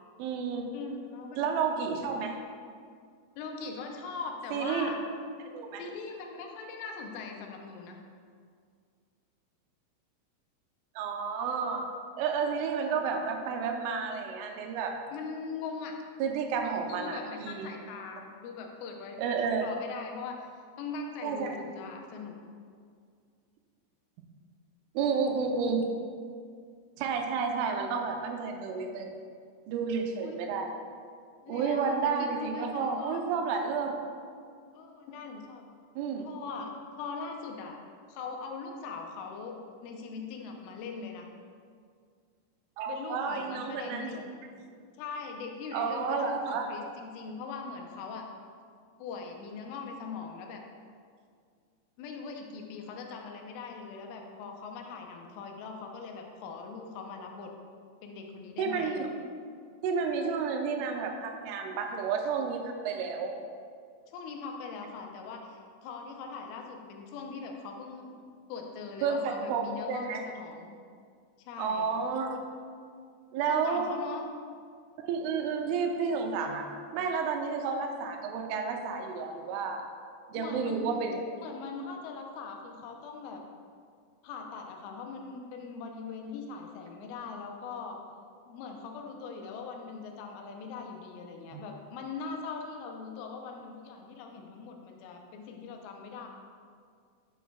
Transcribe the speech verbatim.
อืมแล้วโลกิชอบไหมโลกิก็ชอบแต่ว่าซีรีส์ได้ดูไหมซีรีส์มันไม่ค่อยได้น่าสนใจสำหรับหนูนะอ๋อเออเออซีรีส์มันก็แบบแวบไปแวบมาอะไรอย่างเงี้ยเน้นแบบมันงงอ่ะพฤติกรรมต้องดูของมันอะอืแบบไม่คลาดมสายตาดูแบบเปิดไว้เออเออรอไม่ได้เพราะว่าต้องตั้งใจดูใช่ใช่ถึงจะสนุกอืมอืมอืมอืมใช่ใช่ใช่มันต้องแบบตั้งใจดูนิดนึงดูเฉยๆไม่ได้อุ้ยแล้ววันด้าจริงๆก็ชอบอุ้ยชอบหลายเรื่องเออวันด้าหนูชอบอืมพออ่ะพอล่าสุดอ่ะเขาเอาลูกสาวเขาในชีวิตจริงอ่ะมาเล่นเลยนะอ๋เป็นลูกของนักแสดอีน้องคนงจริง นั้นใช่ไหมใช่เด็กที่อยู่อ๋อในเรื่องก็เหรอชื่อน้องคริสจริงๆเพราะว่าเหมือนเขาอะป่วยมีเนื้องอกในสมองแล้วแบบไม่รู้ว่าอีกกี่ปีเขาจะจำอะไรไม่ได้เลยแล้วแบบพอเขามาถ่ายหนังทอยอีกรอบเขาก็เลยแบบขอลูกเขามารับบทเป็นเด็กคนนี้ได้ไหมที่มันมีที่มันมีช่วงหนึ่งที่นางแบบพักงานปะหรือว่าช่วงนี้พักไปแล้วช่วงนี้พักไปแล้วค่ะแต่ว่าทอที่เขาถ่ายล่าสุดเป็นช่วงที่แบบเขาเพิ่งตรวจเจอเลยเพิ่งว่าเขาแบบค้นพบมีเนื้องอกใช่ไหมในสมองใช่อ๋อแล้วสงสารเขาเนาะอืมอืมอืมที่พี่สงสารนะไม่แล้วตอนนี้คือเขารักษากระบวนการรักษาอยู่เหรอหรือว่ายังไม่เหมือนรู้ว่าเป็นยังไงเหมือนมันถ้าจะรักษาคือเขาต้องแบบผ่าตัดอะค่ะเพราะมันเป็นบริเวณที่ฉายแสงไม่ได้แล้วก็เหมือนเขาก็รู้ตัวอยู่แล้วว่าวันหนึ่งจะจำอะไรไม่ได้อยู่ดีอะไรเงี้ยแบบมันน่าเศร้าที่เรารู้ตัวว่าวันหนึ่งทุกอย่างที่เราเห็นทั้งหมดมันจะเป็นสิ่งที่เราจำไม่ได้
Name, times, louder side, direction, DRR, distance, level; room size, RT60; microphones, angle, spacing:
voice 1, 0.2-0.7 1.4-2.4 4.5-4.9 5.5-5.8 11.0-11.9 12.2-15.0 16.2-17.7 19.2-19.7 21.2-21.5 24.9-25.9 27.0-29.1 29.7-30.7 31.5-33.9 36.0-36.3 42.8-44.2 45.7-46.7 58.6-59.1 59.8-63.3 69.0-70.2 71.6-72.4 73.3-73.9 75.0-76.7 76.9-79.8 80.3-81.2 91.5-91.6, right 5 dB, 90° right, 3 dB, 3.1 m, -31 dB
voice 2, 0.7-1.5 3.4-5.0 5.8-8.0 15.1-15.9 16.6-20.4 20.8-22.3 30.2-30.4 31.4-33.2 34.7-35.7 36.2-37.8 38.1-41.3 42.9-44.4 45.0-48.3 49.0-50.6 52.0-57.5 58.0-59.0 64.1-68.2 68.5-70.7 71.4-71.9 73.5-74.2 80.3-81.0 81.4-83.4 84.2-88.0 88.5-96.3, left 5 dB, 85° left, 2 dB, 3.2 m, -41 dB
9.2 x 7.3 x 2.3 m, 2.1 s
omnidirectional pair, 5.5 m